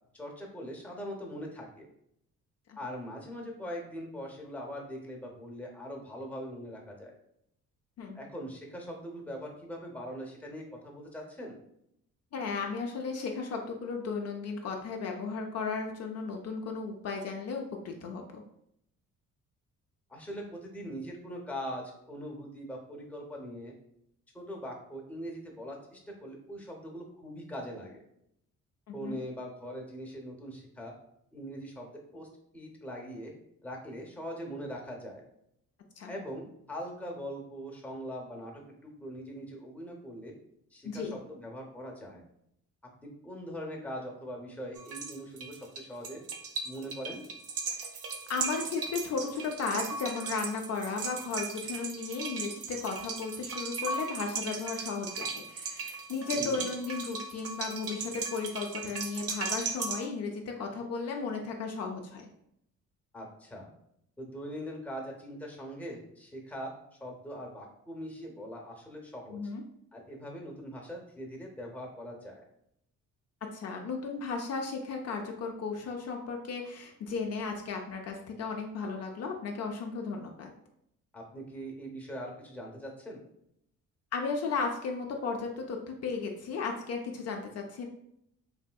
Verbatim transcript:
চর্চা করলে সাধারণত মনে থাকে। আর আচ্ছা। মাঝে, মাঝে কয়েকদিন পর সেগুলো আবার দেখলে বা পড়লে আরো ভালোভাবে মনে রাখা যায়। হুম, হুম। এখন শেখা শব্দগুলোর ব্যবহার কিভাবে বাড়ানো সেটা নিয়ে কথা বলতে চাচ্ছেন? হ্যাঁ, আমি আসলে শেখা শব্দগুলোর দৈনন্দিন কথায় ব্যবহার করার জন্য নতুন কোনো উপায় জানলে উপকৃত হব। আসলে প্রতিদিন নিজের কোনো কাজ, অনুভূতি বা পরিকল্পনা নিয়ে ছোট বাক্য ইংরেজিতে বলার চেষ্টা করলে ওই শব্দগুলো খুবই কাজে লাগে। হুম, হুম। ফোনে বা ঘরের জিনিসের নতুন শেখা ইংরেজি শব্দে পোস্ট ইট লাগিয়ে রাখলে সহজে মনে রাখা যায়। আচ্ছা। এবং হালকা গল্প, সংলাপ বা নাটকের টুকরো নিজে, নিজে অভিনয় করলে শেখা জি। শব্দ ব্যবহার করা যায়। আপনি কোন ধরনের কাজ অথবা বিষয়ে এই অনুশীলনগুলো সবচেয়ে সহজে মনে করেন? আমার ক্ষেত্রে ছোট, ছোট কাজ যেমন রান্না করা বা ঘর গোছানো নিয়ে ইংরেজিতে কথা বলতে শুরু করলে ভাষা ব্যবহার সহজ লাগে। নিজের হুম, দৈনন্দিন রুটিন বা ভবিষ্যতের পরিকল্পনা নিয়ে ভাবার সময় ইংরেজিতে কথা বললে মনে থাকা সহজ হয়। আচ্ছা। তো দৈনন্দিন কাজ আর চিন্তার সঙ্গে শেখা শব্দ আর বাক্য মিশিয়ে বলা আসলে সহজ। হুম। আর এভাবে নতুন ভাষা ধীরে, ধীরে ব্যবহার করা যায়। আচ্ছা, নতুন ভাষা শেখার কার্যকর কৌশল সম্পর্কে জেনে আজকে আপনার কাছ থেকে অনেক ভালো লাগলো। আপনাকে অসংখ্য ধন্যবাদ। আপনি কি এই বিষয়ে আরো কিছু জানতে চাচ্ছেন? আমি আসলে আজকের মতো পর্যাপ্ত তথ্য পেয়ে গেছি। আজকে আর কিছু জানতে চাচ্ছি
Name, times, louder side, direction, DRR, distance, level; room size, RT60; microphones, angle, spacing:
voice 1, 0.1-1.9 2.8-7.1 8.1-11.5 20.1-23.7 24.3-28.0 28.9-30.9 31.3-32.3 32.5-33.3 33.6-35.2 36.1-40.3 40.7-42.2 43.0-46.2 46.6-47.2 56.3-56.6 63.1-63.7 64.2-66.7 67.0-69.4 69.9-72.4 81.1-83.2, equal, 5° left, -1 dB, 0.7 m, -41 dB
voice 2, 12.3-18.4 28.9-29.2 36.0-36.1 40.8-41.2 47.8-47.9 48.3-62.3 69.3-69.6 73.5-80.5 84.1-87.9, left 4 dB, 55° left, 2 dB, 0.5 m, -35 dB
sound 1, 44.7-60.0, right 4 dB, 50° right, 0.5 m, -37 dB
3.4 x 2.6 x 2.2 m, 0.76 s
cardioid pair, 90°, 30 cm